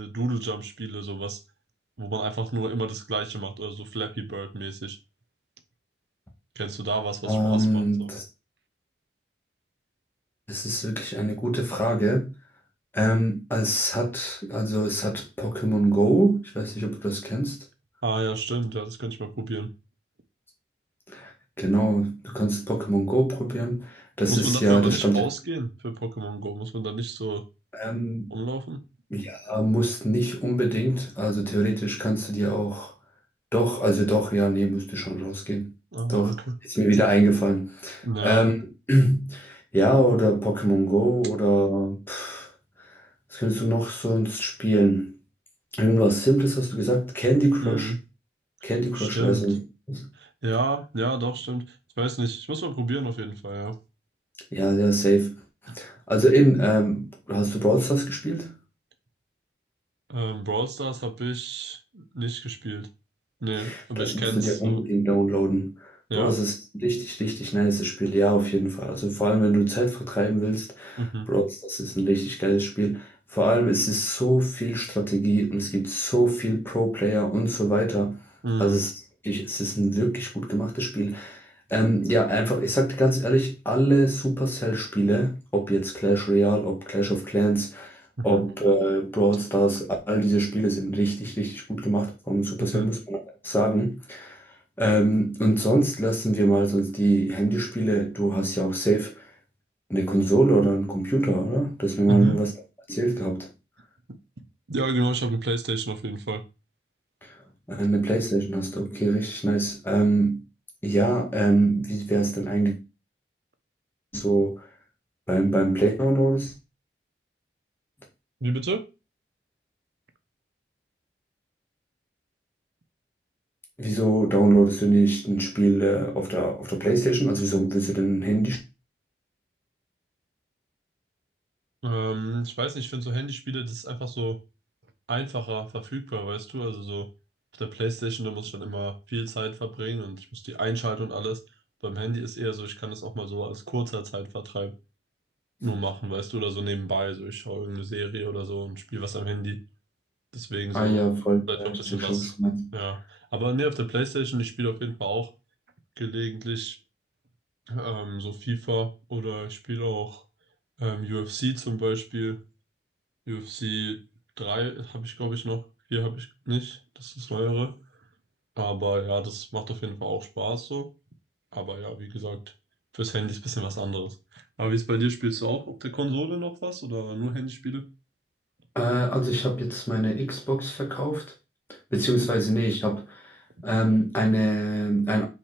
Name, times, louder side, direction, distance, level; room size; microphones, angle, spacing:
voice 1, 0.0-1.4 2.0-5.0 6.6-8.1 18.0-19.7 24.3-27.5 28.3-28.8 35.9-36.5 38.0-38.5 47.6-48.0 49.0-49.5 50.2-53.8 55.7-55.8 60.1-62.9 63.4-64.8 66.1-66.4 71.0-71.3 78.4-78.8 88.2-88.4 92.6-92.9 102.1-102.4 104.1-104.2 104.7-106.4 118.4-118.8 131.8-134.4 135.1-137.1 137.6-141.4 141.8-144.7 145.6-149.6 150.3-151.0 151.5-152.3 152.7-155.3 156.0-156.8 157.7-160.2 160.8-162.4 163.3-164.0 164.4-165.6 165.9-167.7 168.6-170.9 171.5-172.4 172.9-177.8, right 2 dB, 80° right, 1.0 m, -30 dB
voice 2, 7.3-8.2 10.5-12.3 12.9-17.6 21.1-21.3 21.6-25.2 27.7-28.3 29.1-32.9 33.5-35.7 36.1-36.4 36.6-38.5 38.9-42.5 42.9-43.0 43.3-45.1 45.8-47.9 48.6-49.6 49.9-50.1 54.5-55.4 55.7-58.5 63.6-78.2 78.6-78.9 79.2-94.4 94.8-99.2 99.9-102.5 102.9-103.5 107.2-107.3 107.7-110.4 110.8-112.8 114.1-114.7 115.3-116.5 123.8-128.6 145.6-145.7 150.7-152.7 178.8-181.2 181.9-183.4 183.6-185.2, right 1 dB, 10° left, 2.0 m, -24 dB
5.9 x 5.2 x 5.0 m
head